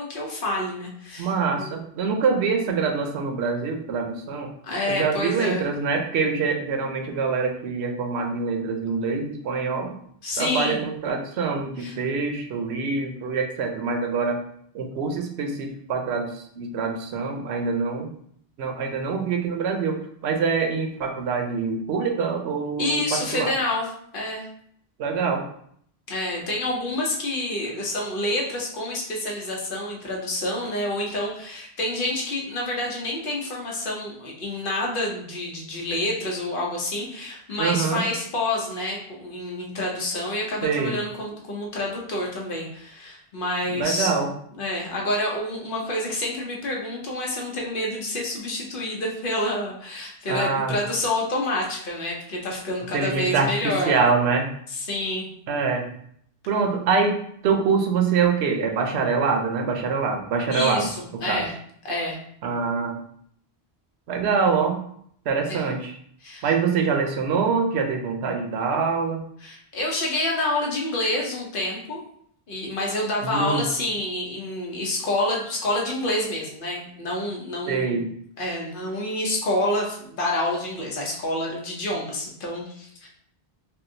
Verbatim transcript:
o que eu fale, né. Massa. Eu nunca vi essa graduação no Brasil, tradução. Eu É, já vi pois é. letras, né, porque ge geralmente a galera que é formada em letras em inglês, espanhol, trabalha com Sim. tradução de texto, livro e etcétera. Mas agora um curso específico para tradu de tradução ainda não não ainda não vi aqui no Brasil. Mas é em faculdade pública ou Isso, particular? federal. É. Legal. É, tem algumas que são letras com especialização em tradução, né, ou então tem gente que, na verdade, nem tem formação em nada de de de letras ou algo assim, mas Aham. faz pós, né, em em tradução e acaba trabalhando Sei. como como tradutor também. Mas Legal. é, agora um uma coisa que sempre me perguntam é se eu não tenho medo de ser substituída pela pela Ah. tradução automática, né, porque tá ficando cada Inteligência vez melhor. artificial, né. Sim. É. Pronto, aí teu curso você é o quê? É bacharelado, né, bacharelado bacharelado, Isso, no caso. é, é. Ah. Legal, ó, É. interessante. Mas você já lecionou? Já teve vontade de dar aula? Eu cheguei a dar aula de inglês um tempo, e mas eu dava aula, Hum. assim, em escola escola de inglês mesmo, né, não não Sei. é, não em escola dar aula de inglês, a escola de idiomas, então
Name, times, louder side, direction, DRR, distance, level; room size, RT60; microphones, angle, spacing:
voice 1, 0.0-1.7 4.6-5.6 10.2-10.8 11.8-11.9 22.8-23.9 24.1-24.5 26.1-44.2 44.5-54.0 54.7-55.3 60.5-61.5 61.8-62.2 65.5-65.7 66.2-66.5 69.4-72.0 72.5-78.0 78.4-83.1, left 1 dB, 60° left, -2 dB, 0.9 m, -28 dB
voice 2, 1.2-4.5 4.9-10.0 10.4-14.4 14.7-18.1 18.6-23.5 25.0-25.4 37.6-38.0 40.6-41.0 43.7-44.3 50.3-50.7 52.9-54.5 55.5-55.9 56.5-57.1 57.4-60.9 61.3-61.5 62.4-63.0 64.1-64.8 65.3-65.9 66.4-69.2 73.2-73.6 77.7-78.1, right 5 dB, 85° right, 4 dB, 0.8 m, -25 dB
3.5 x 2.3 x 2.6 m, 0.66 s
omnidirectional pair, 1.1 m